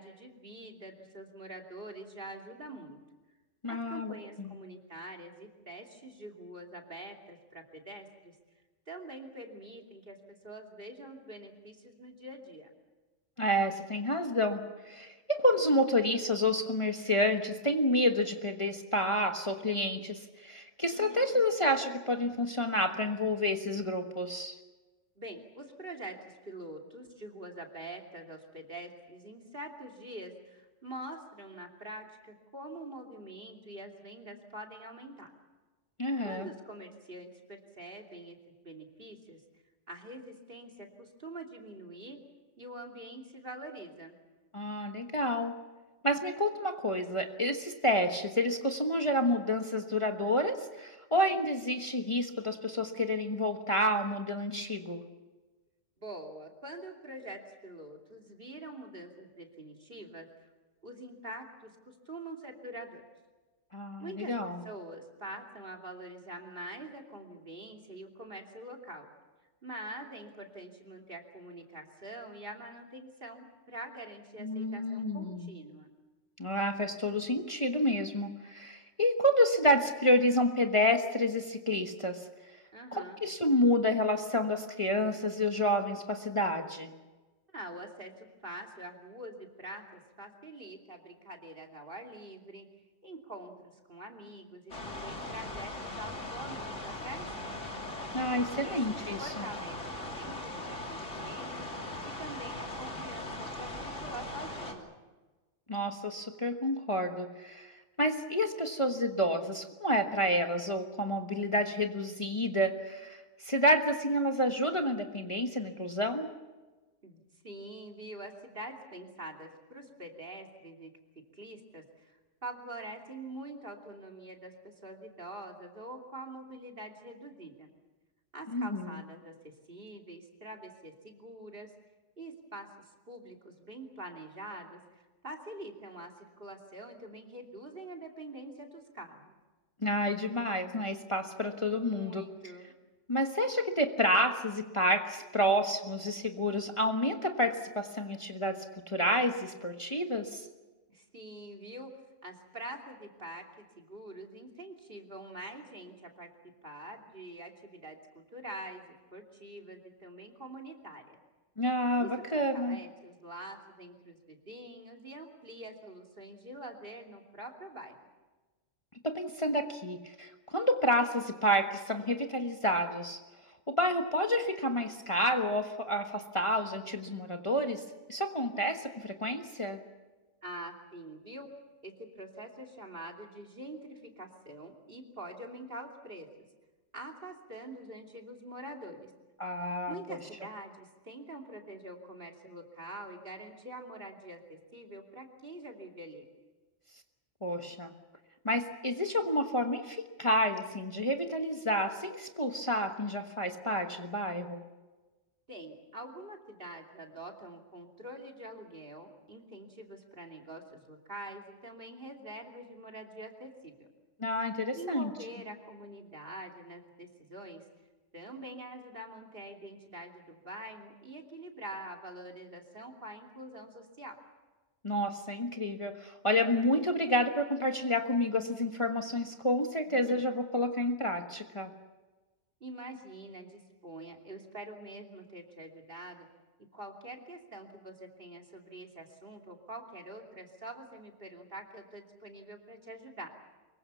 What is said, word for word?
de vida dos seus moradores já ajuda muito. As Ah, campanhas ok. comunitárias e testes de ruas abertas para pedestres também permitem que as pessoas vejam os benefícios no dia a dia. É, você tem razão. E quando os motoristas ou os comerciantes têm medo de perder espaço ou clientes, que estratégias você acha que podem funcionar para envolver esses grupos? Bem, os projetos pilotos de ruas abertas aos pedestres em certos dias mostram na prática como o movimento e as vendas podem aumentar. Quando os Aham. comerciantes percebem esses benefícios, a resistência costuma diminuir e o ambiente se valoriza. Ah, legal. Mas me conta uma coisa, esses testes, eles costumam gerar mudanças duradouras ou ainda existe risco das pessoas quererem voltar ao modelo antigo? Boa! Quando projetos pilotos viram mudanças definitivas, os impactos costumam ser duradouros. Ah, Muitas legal. pessoas passam a valorizar mais a convivência e o comércio local, mas é importante manter a comunicação e a manutenção para garantir a aceitação Hum. contínua. Ah, faz todo sentido mesmo. E quando as cidades priorizam pedestres e ciclistas, como que Aham. isso muda a relação das crianças e os jovens com a cidade? Ah, o acesso fácil a ruas e praças facilita brincadeiras ao ar livre, encontros com amigos e também trajetos autônomos até a escola. Ah, Isso excelente isso. fortalece o vínculo com a disciplina e também a confiança para circular sozinho. Nossa, super concordo. Mas e as pessoas idosas? Como é para elas ou com a mobilidade reduzida? Cidades assim, elas ajudam na dependência, na inclusão? Sim, viu? As cidades pensadas para os pedestres e ciclistas favorecem muito a autonomia das pessoas idosas ou com a mobilidade reduzida. As Uhum. calçadas acessíveis, travessias seguras e espaços públicos bem planejados facilitam a circulação e também reduzem a dependência dos carros. Ai, demais, né? Espaço para todo mundo. Muito. Mas você acha que ter praças e parques próximos e seguros aumenta a participação em atividades culturais e esportivas? Sim, viu? As praças e parques seguros incentivam mais gente a participar de atividades culturais, esportivas e também comunitárias. Ah, Isso bacana. fortalece os laços entre os vizinhos e amplia as soluções de lazer no próprio bairro. Estou pensando aqui, quando praças e parques são revitalizados, o bairro pode ficar mais caro ou af- afastar os antigos moradores? Isso acontece com frequência? Ah, sim, viu? Esse processo é chamado de gentrificação e pode aumentar os preços, afastando os antigos moradores. Ah, Muitas poxa. cidades tentam proteger o comércio local e garantir a moradia acessível para quem já vive ali. Poxa. Mas existe alguma forma eficaz, assim, de revitalizar sem expulsar quem já faz parte do bairro? Tem, algumas cidades adotam o controle de aluguel, incentivos para negócios locais e também reservas de moradia acessível. Ah, interessante. Envolver a comunidade nas decisões também ajuda a manter a identidade do bairro e equilibrar a valorização com a inclusão social. Nossa, é incrível. Olha, muito obrigada por compartilhar comigo essas informações. Com certeza eu já vou colocar em prática. Imagina, disponha. Eu espero mesmo ter te ajudado. E qualquer questão que você tenha sobre esse assunto ou qualquer outra, é só você me perguntar que eu estou disponível para te ajudar.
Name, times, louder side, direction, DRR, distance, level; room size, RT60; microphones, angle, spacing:
voice 1, 0.0-3.0 3.7-8.4 8.9-12.7 20.9-21.2 25.2-35.3 36.2-38.4 38.6-39.4 39.9-42.2 42.6-44.2 56.0-60.5 60.8-63.0 64.0-69.1 69.6-75.9 82.7-83.2 87.5-92.7 93.0-97.7 98.5-104.9 117.0-120.9 121.3-127.7 128.3-131.7 132.2-139.3 141.9-142.7 150.9-151.9 152.2-156.3 156.6-161.2 162.0-168.0 178.5-178.6 180.4-181.5 181.8-186.3 186.9-189.1 189.9-196.2 205.5-213.9 214.7-217.7 218.1-224.2 229.8-230.2 232.6-236.3 236.7-243.3, right 1 dB, 50° right, 2 dB, 3.1 m, -45 dB
voice 2, 3.6-4.5 13.4-24.6 36.0-36.5 44.5-45.5 46.0-55.0 63.7-64.6 74.4-75.5 76.4-82.3 82.9-86.9 98.1-99.5 105.7-116.3 128.5-128.9 139.8-142.2 143.1-150.4 161.6-162.8 169.0-173.2 173.7-177.8 178.1-178.8 179.0-179.8 189.4-189.9 197.4-197.9 198.4-204.7 214.2-215.1 224.8-231.7, left 1 dB, 25° left, 4 dB, 1.3 m, -29 dB
sound 1, 94.7-104.7, left 1 dB, 85° left, 3.3 m, -39 dB
25.0 x 22.5 x 7.0 m, 1.2 s
omnidirectional pair, 1.2 m